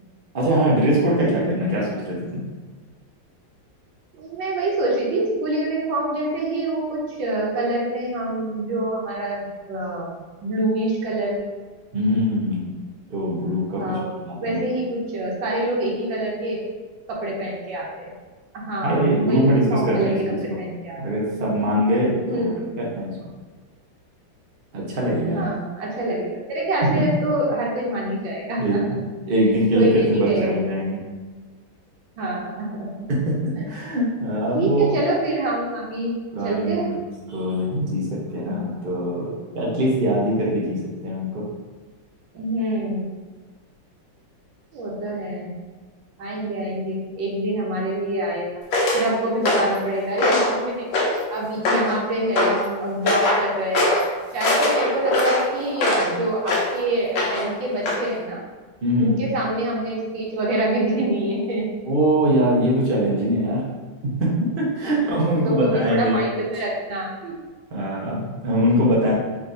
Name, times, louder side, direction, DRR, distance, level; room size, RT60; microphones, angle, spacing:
voice 1, 0.3-2.4 11.9-12.7 13.1-14.6 18.8-20.6 21.0-22.5 22.8-23.2 24.7-25.5 27.0-27.1 28.6-28.8 29.3-31.0 33.1-34.9 36.3-37.0 37.3-38.1 38.3-41.4 58.8-59.2 61.9-63.6 64.0-66.2 67.7-69.1, equal, 40° right, -5 dB, 0.8 m, -22 dB
voice 2, 4.1-10.1 10.4-11.4 13.8-14.1 14.4-16.6 17.1-18.1 18.5-21.0 22.2-22.8 25.2-29.0 29.4-30.5 32.2-33.1 33.6-33.7 34.5-36.1 36.4-36.9 42.3-43.1 44.7-45.5 46.2-48.5 48.9-53.9 54.3-58.4 59.0-61.7 64.8-65.0 65.4-67.4, right 1 dB, 90° right, -3 dB, 1.6 m, -26 dB
sound 1, 48.7-49.0 49.5-49.8 50.2-50.6 50.9-51.3 51.7-52.0 52.4-52.6 53.1-53.4 53.7-54.1 54.4-56.1 56.5-56.7 57.2-57.5 57.9-58.0, left 2 dB, 80° left, 1.5 m, -21 dB
4.5 x 3.6 x 2.6 m, 1.4 s
omnidirectional pair, 2.0 m